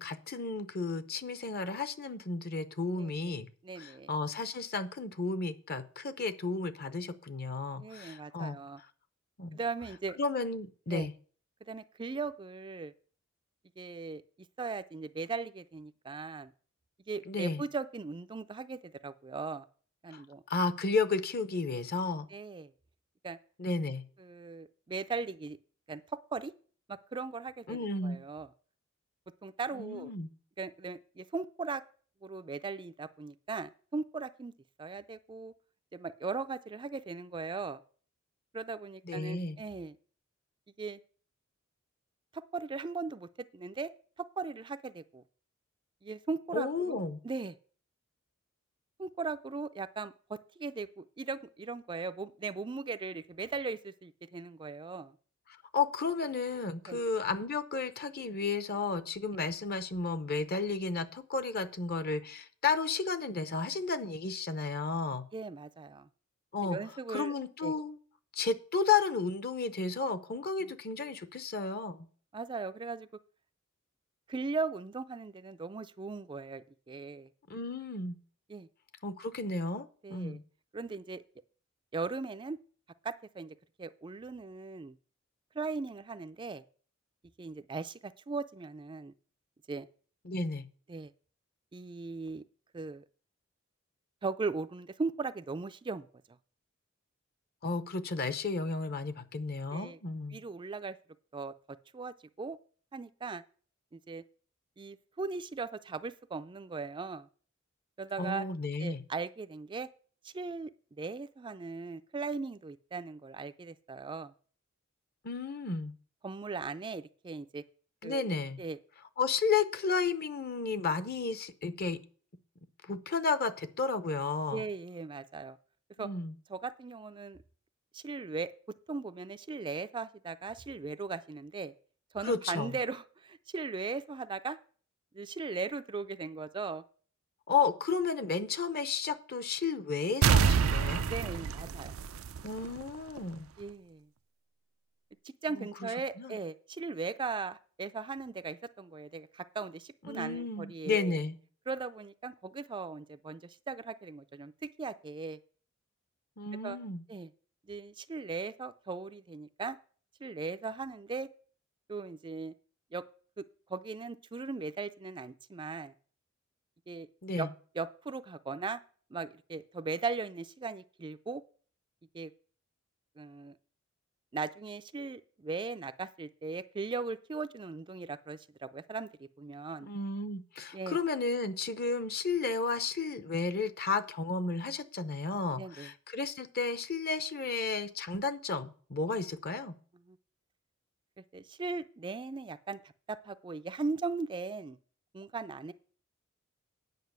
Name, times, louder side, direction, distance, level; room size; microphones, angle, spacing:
voice 1, 0.0-3.5 3.8-8.6 9.4-9.6 10.2-11.1 17.3-17.6 20.1-20.2 20.5-22.3 23.6-24.0 27.7-28.2 29.7-30.3 39.1-39.6 46.5-47.2 55.7-65.2 66.5-66.8 67.1-68.0 68.3-72.1 77.5-78.2 79.0-80.4 90.2-90.7 97.6-100.4 108.2-109.0 115.2-115.9 118.0-118.6 119.2-122.0 122.8-124.6 126.0-126.3 132.2-132.8 137.5-141.0 142.4-143.5 146.2-146.4 150.0-151.4 156.4-157.0 167.2-167.5 179.8-189.7, left 4 dB, 50° left, 0.8 m, -33 dB
voice 2, 3.0-3.4 3.6-4.1 7.8-8.8 9.5-10.2 10.9-11.1 11.7-12.9 13.8-14.2 14.6-16.5 17.1-19.7 20.0-20.4 22.3-22.7 23.2-23.4 24.2-25.6 25.9-26.0 26.3-26.5 26.9-28.5 29.4-30.1 30.6-31.8 32.2-34.5 34.8-35.5 35.9-37.8 38.5-40.0 40.8-41.0 42.3-43.3 43.5-43.9 44.4-45.2 46.0-47.5 49.0-55.1 56.9-57.0 65.3-66.1 66.6-67.3 67.6-67.7 70.6-70.7 72.3-73.1 74.3-77.3 78.5-78.7 80.0-80.4 80.7-81.2 81.9-82.6 83.0-85.0 85.5-86.6 87.4-89.1 89.7-89.9 90.9-91.1 91.7-92.4 92.7-93.0 94.2-96.1 99.7-100.0 100.3-101.0 101.3-101.5 101.9-102.6 102.9-103.4 103.9-104.2 104.8-107.3 108.0-108.4 108.8-109.9 110.2-110.7 111.0-114.3 116.2-117.6 118.0-118.8 124.5-125.6 126.0-126.1 126.5-127.4 127.9-128.5 128.9-131.7 132.1-134.6 135.1-136.8 141.1-142.0 143.6-144.1 145.2-151.1 151.7-155.4 156.6-156.8 157.1-157.3 157.7-159.8 160.2-161.3 161.9-162.5 162.9-163.0 163.4-163.5 163.7-165.9 166.9-167.1 167.4-167.5 167.8-168.8 169.1-171.4 172.1-172.3 173.2-173.5 174.3-179.1 179.4-179.9 180.7-181.0 185.6-185.9 190.1-190.2 191.3-192.8 193.1-194.8 195.1-195.7, right 4 dB, 25° right, 0.4 m, -38 dB
sound 1, 140.2-142.8 143.2-143.3, right 6 dB, 85° right, 0.4 m, -27 dB
9.4 x 5.4 x 8.0 m
head